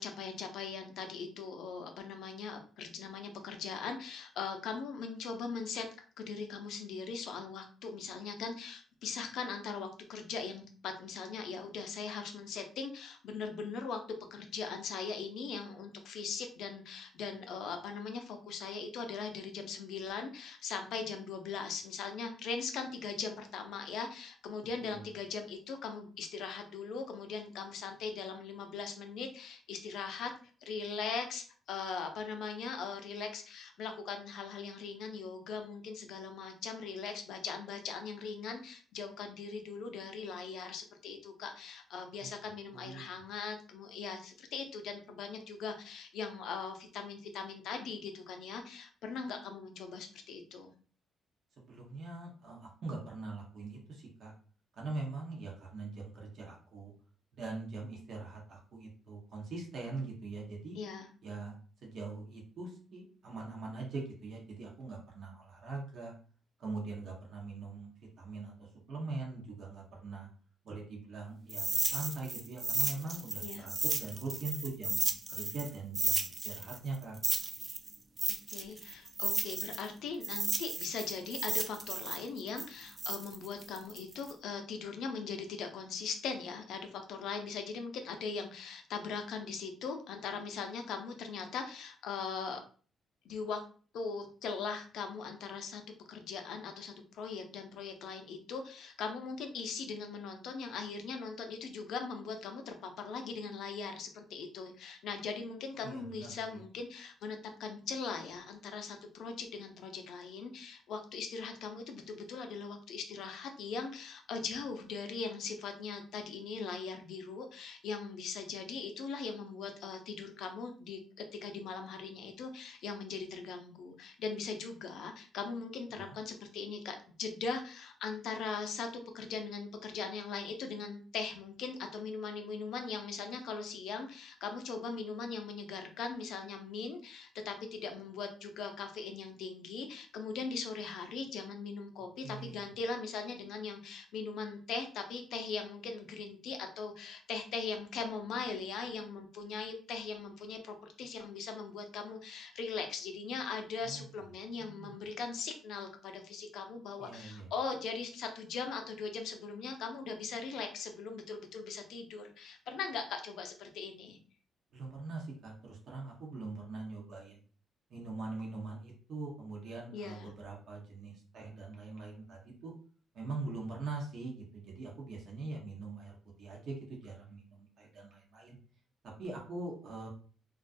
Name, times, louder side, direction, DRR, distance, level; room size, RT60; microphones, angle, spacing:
voice 1, 0.0-5.8 6.2-30.3 30.7-50.7 60.7-61.1 73.4-73.7 78.3-92.6 93.2-93.6 93.9-95.8 96.1-164.2 169.9-170.3, left 5 dB, 80° left, 5 dB, 0.4 m, -40 dB
voice 2, 42.7-43.2 51.6-54.3 54.7-56.9 57.3-60.8 61.2-61.5 61.8-66.1 66.6-67.9 68.2-68.5 68.9-70.3 70.6-75.0 75.3-77.2 105.8-106.6 125.9-126.2 142.2-142.6 153.8-154.0 154.6-154.9 157.0-157.5 164.7-167.4 167.9-172.7 173.1-178.6 179.2-180.1, right 3 dB, 65° right, -1 dB, 0.8 m, -42 dB
sound 1, 71.5-75.7 76.0-79.9 80.2-84.3, right 3 dB, 30° right, 0.3 m, -34 dB
2.4 x 2.2 x 2.4 m, 0.41 s
cardioid pair, 90°, 0 cm